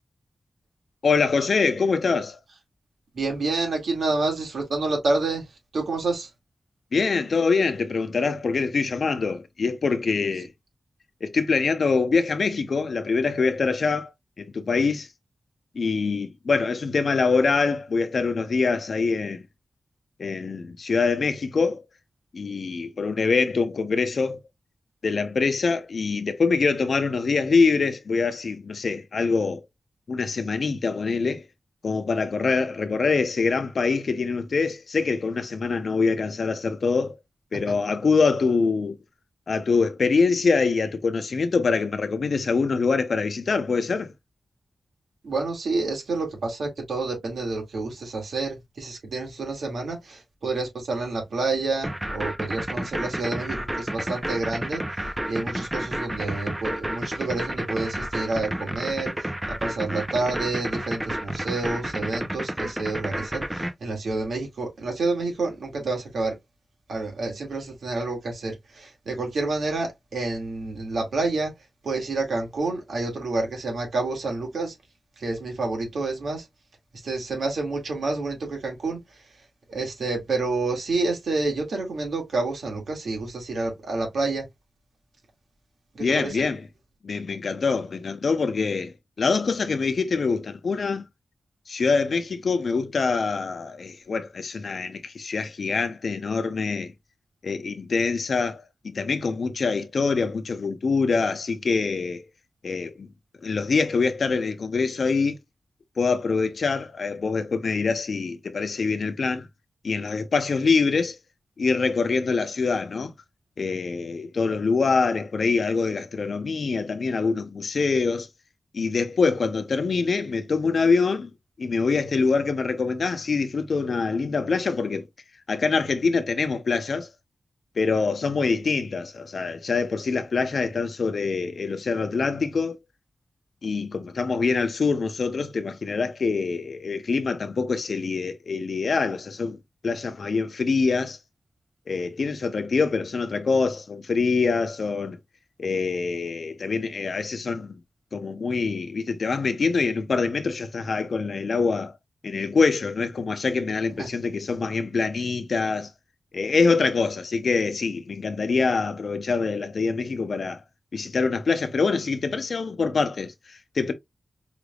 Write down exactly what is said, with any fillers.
Hola José, ¿cómo estás? Bien, bien, aquí nada más disfrutando la tarde. ¿Tú cómo estás? Bien, todo bien. Te preguntarás por qué te estoy llamando. Y es porque estoy planeando un viaje a México, la primera vez que voy a estar allá, en tu país. Y bueno, es un tema laboral, voy a estar unos días ahí en, en Ciudad de México y por un evento, un congreso de la empresa. Y después me quiero tomar unos días libres, voy a ver si, no sé, algo, una semanita, ponele, como para correr, recorrer ese gran país que tienen ustedes. Sé que con una semana no voy a alcanzar a hacer todo, pero acudo a tu, a tu experiencia y a tu conocimiento para que me recomiendes algunos lugares para visitar, ¿puede ser? Bueno, sí, es que lo que pasa es que todo depende de lo que gustes hacer. Dices que tienes una semana, podrías pasarla en la playa o podrías conocer la Ciudad de México, que es bastante grande y hay muchas cosas donde, pu- muchos lugares donde puedes este, ir a comer, a pasar la tarde, diferentes museos, eventos que se organizan en la Ciudad de México. En la Ciudad de México nunca te vas a acabar, al- eh, siempre vas a tener algo que hacer. De cualquier manera, en la playa puedes ir a Cancún, hay otro lugar que se llama Cabo San Lucas que es mi favorito, es más, este se me hace mucho más bonito que Cancún, este, pero sí, este, yo te recomiendo Cabo San Lucas si gustas ir a, a la playa, ¿qué te Bien, parece? bien, me, me encantó, me encantó porque las dos cosas que me dijiste me gustan. Una, Ciudad de México, me gusta, eh, bueno, es una en- ciudad gigante, enorme, eh, intensa y también con mucha historia, mucha cultura, así que eh, en los días que voy a estar en el Congreso ahí, puedo aprovechar, eh, vos después me dirás si te parece bien el plan, y en los espacios libres ir recorriendo la ciudad, ¿no? Eh, todos los lugares, por ahí algo de gastronomía, también algunos museos. Y después, cuando termine, me tomo un avión y me voy a este lugar que me recomendás. Así disfruto de una linda playa, porque acá en Argentina tenemos playas, pero son muy distintas. O sea, ya de por sí las playas están sobre el Océano Atlántico y como estamos bien al sur nosotros, te imaginarás que el clima tampoco es el, ide- el ideal. O sea, son playas más bien frías, eh, tienen su atractivo, pero son otra cosa, son frías, son eh, también eh, a veces son como muy, viste, te vas metiendo y en un par de metros ya estás ahí con la- el agua en el cuello, no es como allá que me da la impresión de que son más bien planitas, eh, es otra cosa, así que sí, me encantaría aprovechar de la estadía en México para visitar unas playas, pero bueno, si te parece, vamos por partes. Te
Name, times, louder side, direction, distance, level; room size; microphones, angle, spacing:
voice 1, 1.0-2.4 6.9-10.5 11.2-14.1 14.4-15.1 15.7-19.4 20.2-21.8 22.3-24.4 25.0-29.6 30.1-31.4 31.8-37.2 37.5-39.0 39.5-44.1 86.0-86.6 87.0-91.0 91.7-96.9 97.4-102.2 102.6-103.1 103.4-105.4 106.0-109.5 109.8-111.2 111.6-113.1 113.6-118.3 118.7-121.3 121.6-125.0 125.5-127.1 127.8-132.8 133.6-139.6 139.8-141.2 141.9-145.2 145.6-147.8 148.1-151.9 152.2-155.9 156.3-160.6 160.9-163.9, left 4 dB, 55° left, 0.6 m, -24 dB
voice 2, 3.1-5.4 5.7-6.3 45.2-54.8 55.3-66.3 66.9-71.5 71.8-74.7 75.2-76.5 77.0-79.0 79.7-84.5 85.9-86.3 154.0-154.1, right 3 dB, 75° right, 2.1 m, -28 dB
sound 1, 51.8-63.7, right 1 dB, 10° right, 0.6 m, -30 dB
4.9 x 3.4 x 2.3 m
wide cardioid pair, 160°, 0 cm